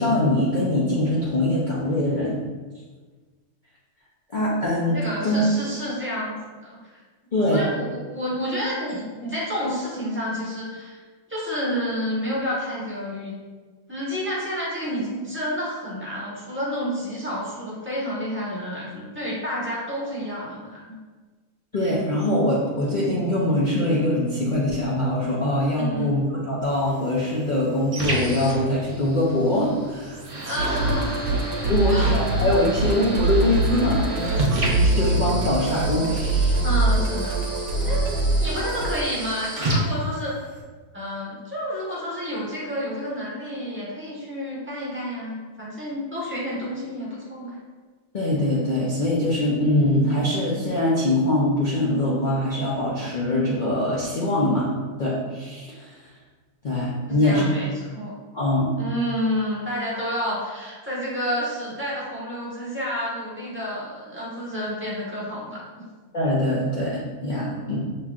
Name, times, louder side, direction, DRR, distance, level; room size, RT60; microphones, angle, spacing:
voice 1, 0.0-2.4 4.3-5.0 5.2-5.5 7.3-7.6 21.7-30.3 30.6-30.8 31.7-36.5 48.1-54.7 55.0-55.9 56.6-57.4 58.3-58.7 66.1-67.8, left 1 dB, 80° left, -7 dB, 0.4 m, -23 dB
voice 2, 4.9-6.8 7.4-11.0 11.3-13.4 13.9-21.0 25.8-26.1 30.4-31.3 31.9-32.1 36.6-37.4 37.8-38.1 38.4-40.4 40.9-47.6 57.1-58.2 58.8-65.6, equal, 10° right, -7 dB, 0.9 m, -30 dB
sound 1, 26.6-40.6, right 1 dB, 60° right, 0.3 m, -32 dB
Musical instrument, 30.6-39.0, right 2 dB, 85° right, 1.2 m, -23 dB
5.8 x 3.1 x 2.4 m, 1.4 s
omnidirectional pair, 1.8 m